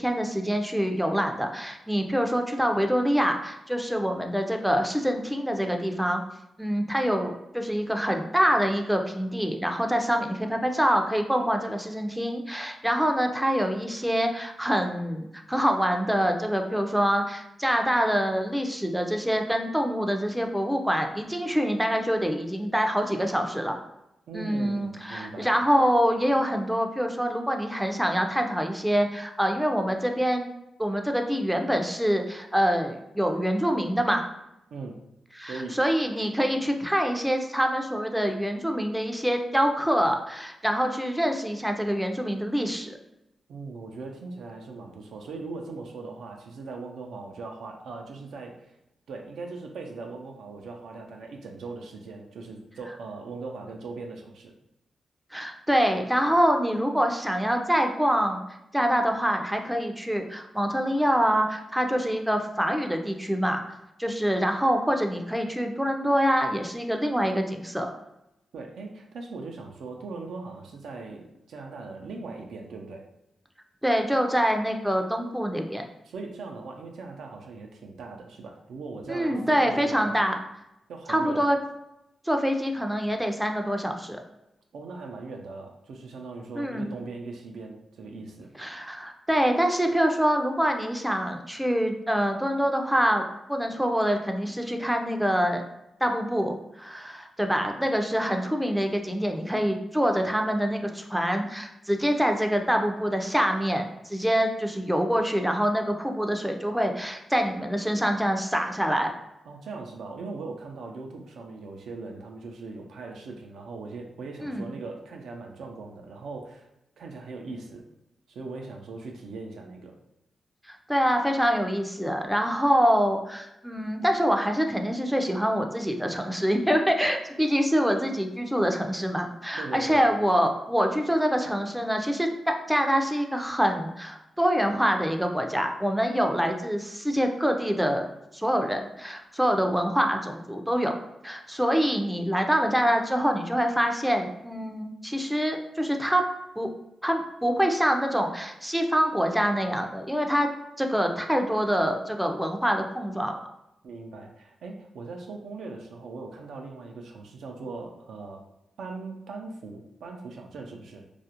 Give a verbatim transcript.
天的时间去游览的。你譬如说去到维多利亚，就是我们的这个市政厅的这个地方，嗯，它有就是一个很大的一个平地，然后在上面你可以拍拍照，可以逛逛这个市政厅。然后呢，它有一些很很好玩的这个，比如说加拿大的历史的这些跟动物的这些博物馆，一进去你大概就得已经待好几个小时了。嗯，然后也有很多，譬如说，如果你很想要探讨一些，呃，因为我们这边我们这个地原本是呃有原住民的嘛，嗯，所以你可以去看一些他们所谓的原住民的一些雕刻，然后去认识一下这个原住民的历史。嗯，我觉得听起来还是蛮不错。所以如果这么说的话，其实在温哥华我就要花，呃，就是在对，应该就是 base 在温哥华，我就要花掉大概一整周的时间，就是周呃温哥华跟周边的城市。对，然后你如果想要再逛加拿大的话，还可以去蒙特利尔啊，它就是一个法语的地区嘛，就是然后或者你可以去多伦多呀，也是一个另外一个景色。对，哎，但是我就想说，多伦多好像是在加拿大的另外一边，对不对？对，就在那个东部那边。所以这样的话，因为加拿大好像也挺大的，是吧？如果我这样嗯，对，非常大，要好远。差不多坐飞机可能也得三个多小时。哦，那还蛮远的了，就是相当于说一个东嗯。边一个西边这个意思。对，但是譬如说，如果你想去呃多伦多的话，不能错过的肯定是去看那个大瀑布，对吧？那个是很出名的一个景点，你可以坐着他们的那个船，直接在这个大瀑布的下面，直接就是游过去，然后那个瀑布的水就会在你们的身上这样洒下来。哦，这样是吧？因为我有看到 YouTube 上面有一些人，他们就是有拍的视频，然后我也我也想说那嗯。个看起来蛮壮观的，然后看起来很有意思，所以我也想说去体验一下那个。对啊，非常有意思。然后，嗯，但是我还是肯定是最喜欢我自己的城市，因为毕竟是我自己居住的城市嘛。对而且对对，我我居住这个城市呢，其实大加拿大是一个很多元化的一个国家，我们有来自世界各地的所有人，所有的文化种族都有。所以你来到了加拿大之后，你就会发现，嗯，其实就是它不，它不会像那种西方国家那样的，因为它这个太多的这个文化的碰撞了。明白。哎，我在搜攻略的时候，我有看到另外一个城市叫做呃班班福班福小镇，是不是？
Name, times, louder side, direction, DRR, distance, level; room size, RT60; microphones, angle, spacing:
voice 1, 0.0-6.2 6.6-23.7 24.3-30.5 30.8-34.2 35.4-43.0 55.3-58.4 58.7-63.6 64.0-67.9 73.8-75.8 79.1-80.4 81.1-81.6 82.3-84.2 86.6-86.9 88.6-95.6 96.0-109.1 114.4-114.6 120.7-132.3 132.7-138.1 138.3-140.9 141.2-146.2 146.6-146.7 147.0-150.5 150.8-153.4, equal, 5° right, 4 dB, 0.4 m, -25 dB
voice 2, 24.3-25.5 34.7-35.0 35.4-35.8 43.5-48.6 49.1-54.5 68.5-73.0 76.0-80.2 80.9-81.4 84.7-88.5 109.5-116.7 117.0-117.8 118.3-120.0 129.6-130.1 153.8-158.4 158.8-161.0, right 3 dB, 85° right, 1 dB, 0.4 m, -39 dB
2.4 x 2.0 x 2.8 m, 0.86 s
cardioid pair, 55°, 0 cm